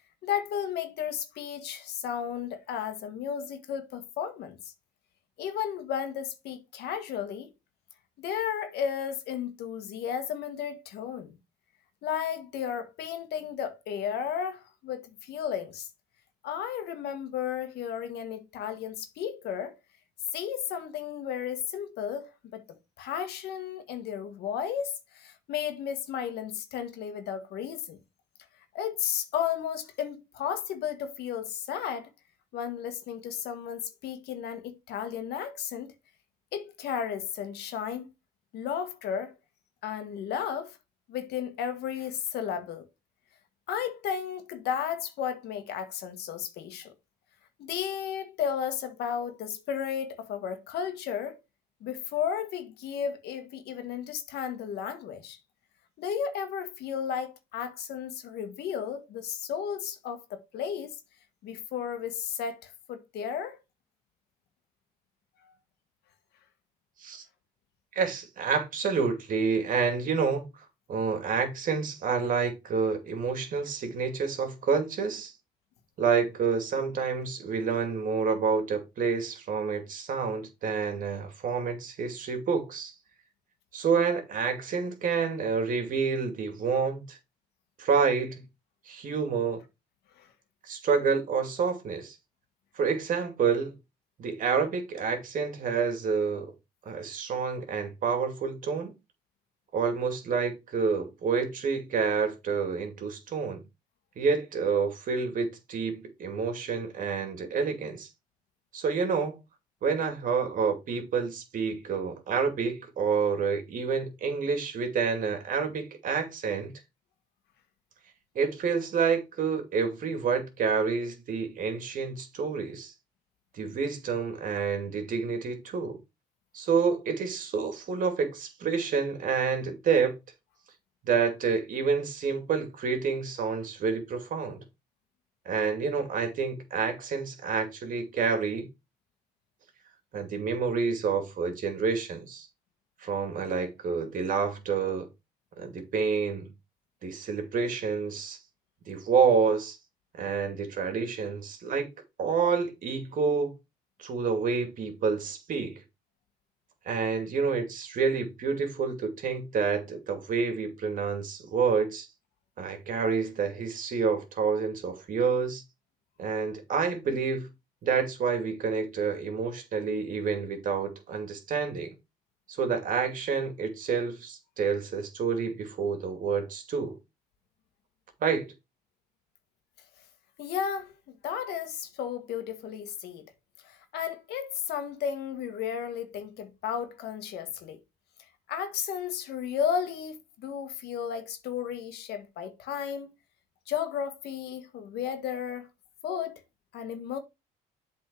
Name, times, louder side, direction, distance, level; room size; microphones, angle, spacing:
voice 1, 0.2-4.7 5.4-7.5 8.2-11.3 12.0-15.9 16.4-19.8 20.3-22.6 23.0-28.0 28.7-32.1 32.5-35.9 36.5-38.1 38.5-39.3 39.8-40.8 41.1-42.9 43.7-46.9 47.6-51.4 51.8-55.4 56.0-60.9 61.4-63.6 90.2-90.3 180.4-183.3 183.6-187.8 188.5-193.1 193.7-195.7 196.0-196.4 196.7-197.2, left 8 dB, 75° left, 1.7 m, -33 dB
voice 2, 67.9-70.5 70.9-75.3 76.0-82.9 83.7-87.2 87.8-88.4 88.9-89.6 90.7-92.2 92.8-93.7 94.2-96.5 96.9-98.9 99.7-103.6 104.2-108.1 108.7-109.4 109.8-116.7 118.3-122.9 123.5-126.0 126.5-130.2 131.0-134.6 135.5-138.7 140.1-142.5 143.0-145.1 145.6-146.5 147.0-148.4 148.9-149.8 150.1-151.9 152.2-153.5 154.0-155.8 156.9-162.1 162.6-165.6 166.2-167.5 167.8-171.9 172.5-177.0 178.2-178.5, right 5 dB, 50° right, 2.4 m, -28 dB
7.7 x 4.2 x 4.7 m
cardioid pair, 110°, 17 cm